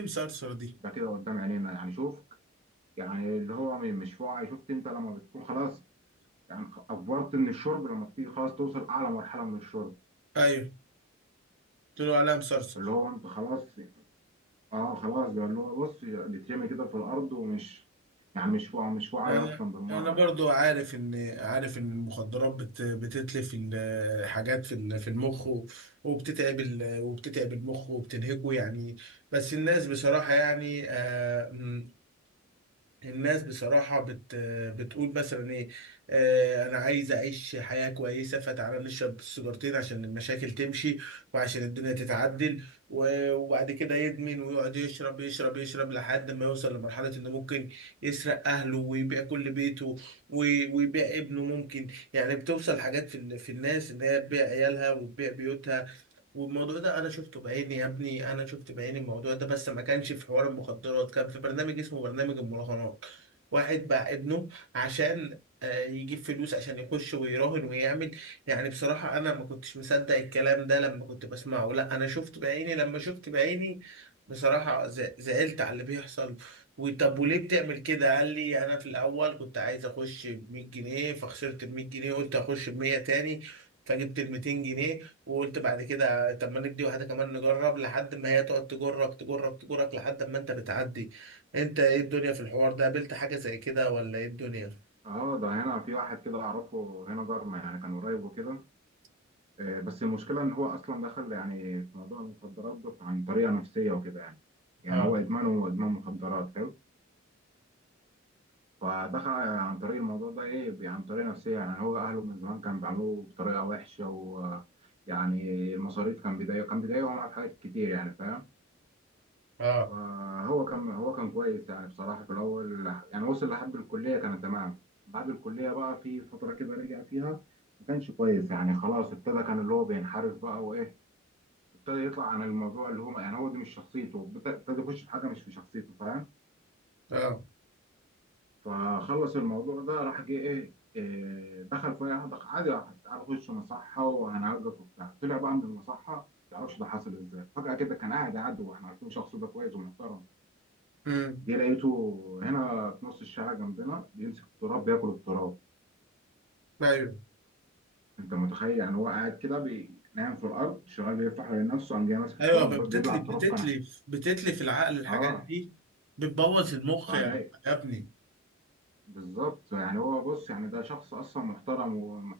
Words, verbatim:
مسلسل دي. ده كده قدام عينينا يعني. شوف يعني اللي هو م- مش واعي. شفت انت لما بتكون خلاص يعني افورت من الشرب، لما تيجي خلاص توصل اعلى مرحله من الشرب، ايوه، قلت له عليها مسلسل. اللي هو انت خلاص. اه خلاص بقى اللي هو بص بيترمي كده في الارض، ومش يعني مش واعي مش واعي انا اصلا انا بالمره يعني. برضو عارف ان عارف ان المخدرات بت بتتلف ال- حاجات في ال- في المخ، و- وبتتعب ال- وبتتعب المخ وبتنهكه يعني. بس الناس بصراحة يعني آه، الناس بصراحة بت بتقول مثلا ايه، آه انا عايز اعيش حياة كويسة، فتعالى نشرب السيجارتين عشان المشاكل تمشي وعشان الدنيا تتعدل. و- وبعد كده يدمن ويقعد يشرب يشرب يشرب لحد ما يوصل لمرحلة انه ممكن يسرق اهله ويبيع كل بيته، و- ويبيع ابنه ممكن. يعني بتوصل حاجات في ال- في الناس ان هي تبيع عيالها وتبيع بيوتها. والموضوع ده انا شفته بعيني يا ابني، انا شفت بعيني الموضوع ده، بس ما كانش في حوار المخدرات، كان في برنامج اسمه برنامج المراهنات. واحد باع ابنه عشان آه، يجيب فلوس عشان يخش ويراهن ويعمل. يعني بصراحة أنا ما كنتش مصدق الكلام ده لما كنت بسمعه، لا أنا شفت بعيني. لما شفت بعيني بصراحة ز- زعلت على اللي بيحصل. وطب وليه بتعمل كده؟ قال لي أنا في الأول كنت عايز أخش ب مية جنيه، فخسرت ب مية جنيه، قلت أخش ب مية تاني، فجبت ال ميتين جنيه، وقلت بعد كده طب ما ندي واحدة كمان نجرب، لحد ما هي تقعد تجرك تجرك تجرك لحد ما انت بتعدي. انت ايه الدنيا في الحوار ده؟ قابلت حاجة زي كده ولا ايه الدنيا؟ اه ده هنا في واحد كده اعرفه هنا جارنا يعني، كان قريب وكده. آه، بس المشكله ان هو اصلا دخل يعني في موضوع المخدرات ده عن طريقه نفسيه وكده يعني. يعني هو اه. ادمانه ادمان مخدرات حلو. فدخل عن طريق الموضوع ده ايه، عن طريقه نفسيه يعني. هو اهله من زمان كانوا بيعملوه بطريقه وحشه، ويعني المصاريف كان بيضايقه كان بيضايقهم على حاجات كتير يعني فاهم. اه. فهو كان هو كان كويس يعني بصراحة في الأول. يعني وصل لحد الكلية كان تمام. بعد الكلية بقى في فترة كده رجع فيها ما كانش كويس يعني. خلاص ابتدى كان اللي هو بينحرف بقى وإيه. ابتدى يطلع عن الموضوع اللي هو يعني، هو دي مش شخصيته. ابتدى ابتدى يخش في حاجة مش في شخصيته فاهم. اه. فخلص الموضوع ده راح جه إيه, إيه دخل في واحد عادي، راح تعالى خش مصحة وهنعالجك وبتاع. طلع بقى من المصحة ما تعرفش ده حصل ازاي. فجأة كده كان قاعد عادي واحنا عارفين شخصه ده كويس ومحترم. امم. جه لقيته هنا في نص الشارع جنبنا بيمسك التراب بياكل التراب. ايوه. انت متخيل يعني؟ هو قاعد كده بينام في الارض شغال بيفتح لنفسه، قام جاي ماسك ايوه، التراب بيبلع بتتلف التراب كان. بتتلف بتتلف العقل الحاجات اه دي، بتبوظ المخ يا فده يا ابني. بالظبط يعني. هو بص يعني ده شخص اصلا محترم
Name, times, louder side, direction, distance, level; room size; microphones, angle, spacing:
voice 1, 0.0-0.7 10.3-10.7 12.0-12.8 19.2-19.6 19.9-31.9 33.0-56.0 56.3-63.2 63.5-94.8 104.9-105.1 119.6-119.9 137.1-137.4 151.0-151.5 156.8-157.2 162.4-163.8 164.1-165.7 166.2-167.3 167.6-168.1, right 3 dB, 75° right, 1.0 m, -30 dB
voice 2, 0.8-2.2 3.0-5.8 6.5-10.0 12.8-13.9 14.7-17.8 18.3-20.2 95.0-98.6 99.6-104.4 104.8-106.7 108.8-114.6 115.1-118.5 119.9-124.8 125.1-127.4 127.9-130.9 131.9-136.3 138.6-146.2 146.5-150.2 151.5-155.6 158.2-163.7 165.1-165.4 167.1-167.5 169.1-172.3, right 1 dB, 30° right, 0.6 m, -33 dB
2.9 x 2.2 x 3.3 m
head